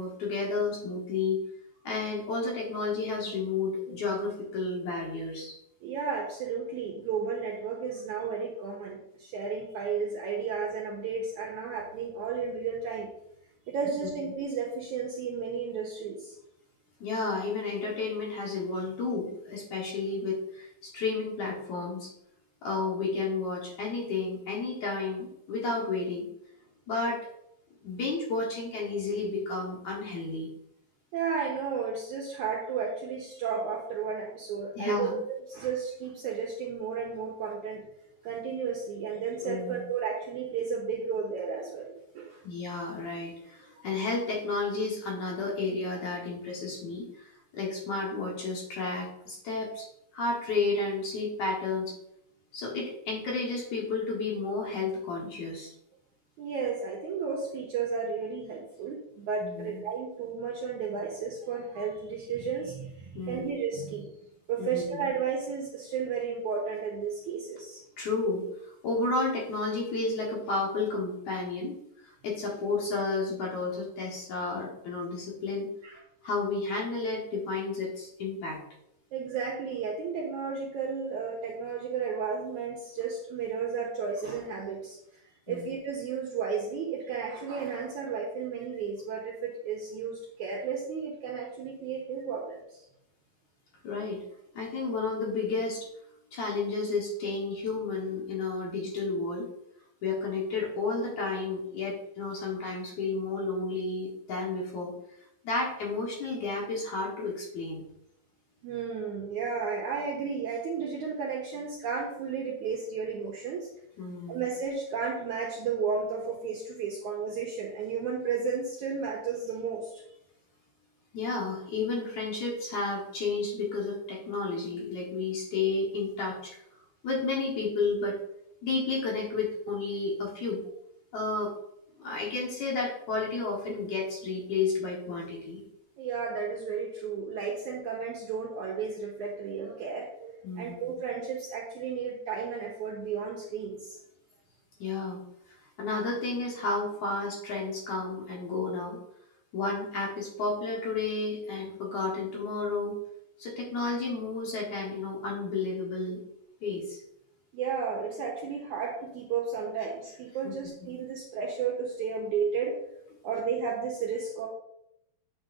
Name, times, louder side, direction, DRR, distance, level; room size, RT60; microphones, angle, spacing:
voice 1, 0.0-1.4 1.8-5.6 17.0-22.1 22.6-26.3 26.9-27.2 27.8-30.5 34.8-35.2 39.4-39.8 42.4-49.9 50.1-52.0 52.5-55.7 59.4-59.8 63.1-63.5 64.6-65.1 68.0-71.8 72.0-75.7 76.2-78.6 85.5-85.6 93.8-94.2 94.6-95.9 96.3-99.5 100.0-104.9 105.4-107.8 114.0-114.5 121.1-126.6 127.0-128.2 128.6-130.6 131.1-131.5 132.0-135.6 140.4-140.9 144.8-149.0 149.5-153.0 153.4-156.2 156.6-157.0 160.4-160.5 160.8-161.0, left 3 dB, 60° left, -2 dB, 2.2 m, -32 dB
voice 2, 5.8-13.1 13.7-16.4 31.1-37.9 38.2-42.4 56.4-64.1 64.5-67.8 75.8-76.0 79.1-85.0 85.5-92.8 108.6-113.7 114.3-120.0 136.0-144.0 157.5-162.8 163.2-164.5, right 6 dB, 75° right, -1 dB, 1.8 m, -33 dB
9.4 x 7.3 x 2.5 m, 0.79 s
omnidirectional pair, 4.5 m